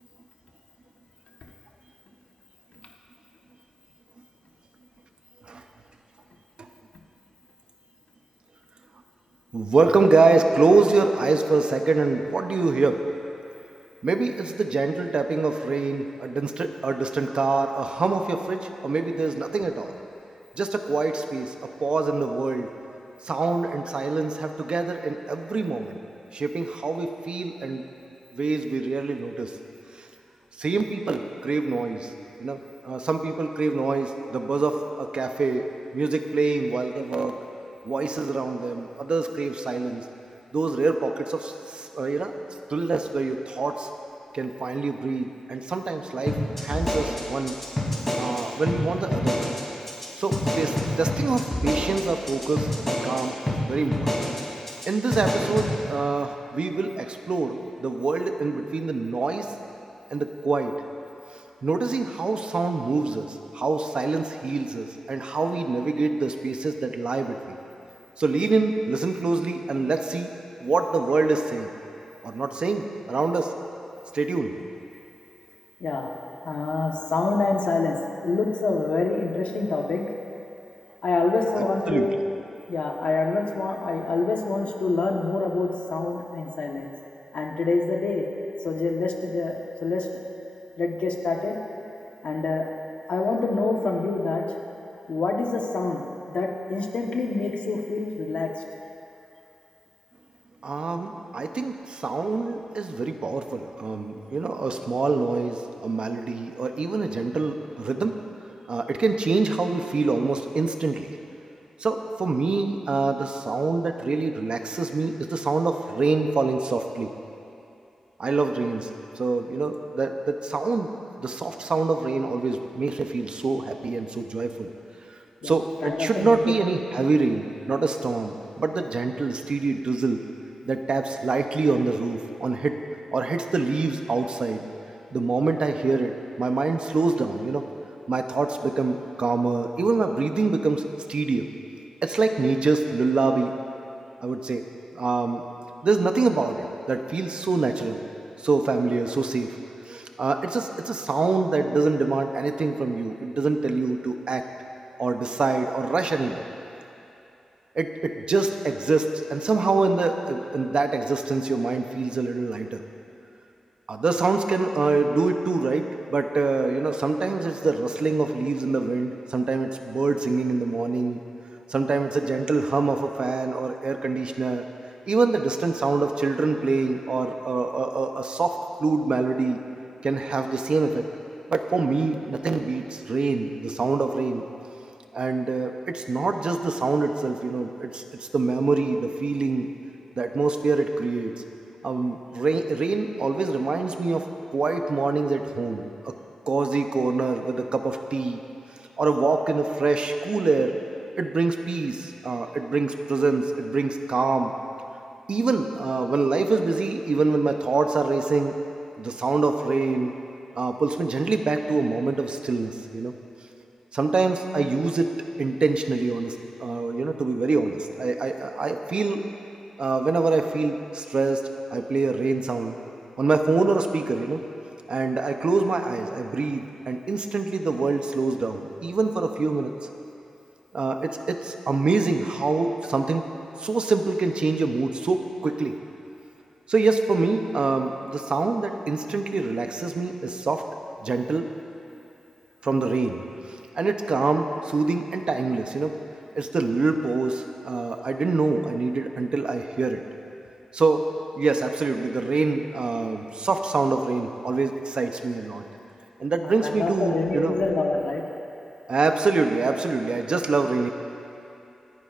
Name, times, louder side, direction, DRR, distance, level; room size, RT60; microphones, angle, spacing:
voice 1, 9.5-13.0 14.0-19.9 20.6-21.5 21.8-22.7 23.2-26.0 26.3-27.8 28.3-29.5 29.9-30.1 30.6-32.1 32.4-32.6 32.8-35.6 35.9-37.3 37.8-40.0 40.5-42.3 42.7-43.9 44.3-47.5 48.2-49.4 50.2-54.2 54.9-59.5 60.1-60.7 61.3-67.6 68.2-70.3 70.6-71.7 72.2-73.5 74.1-74.5 81.6-82.1 100.6-108.1 108.7-111.2 111.8-117.1 118.2-118.9 119.2-120.9 121.2-124.7 125.4-130.2 130.7-132.7 133.1-134.6 135.1-137.6 138.1-140.8 141.1-141.5 142.0-143.5 144.2-144.6 144.9-145.4 145.8-148.0 148.4-149.6 149.9-154.4 155.0-156.4 157.7-162.8 163.9-171.2 171.7-174.7 175.1-179.6 180.0-181.0 181.5-184.4 185.1-188.0 188.3-189.7 190.2-191.3 191.8-194.3 194.5-196.1 196.5-198.4 199.0-200.7 201.2-204.5 205.3-208.5 209.0-210.1 210.5-213.1 213.9-219.2 219.8-221.4 221.7-222.8 223.2-224.4 224.9-229.7 230.7-233.3 233.6-235.7 236.7-240.6 241.0-241.5 242.6-243.2 243.5-245.9 246.3-250.0 250.7-251.1 251.3-255.6 256.2-257.6 258.9-260.9, right 3 dB, 55° right, 5 dB, 0.7 m, -25 dB
sound 1, 46.3-48.4 48.7-48.8 49.1-49.6 49.9-50.1 50.3-53.2 53.5-53.6 53.9-54.4 54.7-54.8 55.1-55.7, left 1 dB, 15° left, 3.0 m, -26 dB
voice 2, 76.4-80.1 81.0-82.2 82.7-86.9 87.3-88.3 88.6-90.1 90.8-91.6 92.2-92.7 93.1-94.5 95.1-98.5 125.4-125.5 125.8-126.4 256.4-258.2, left 3 dB, 85° left, 1 dB, 1.2 m, -26 dB
27.5 x 9.6 x 2.5 m, 2.8 s
wide cardioid pair, 165°, 2 cm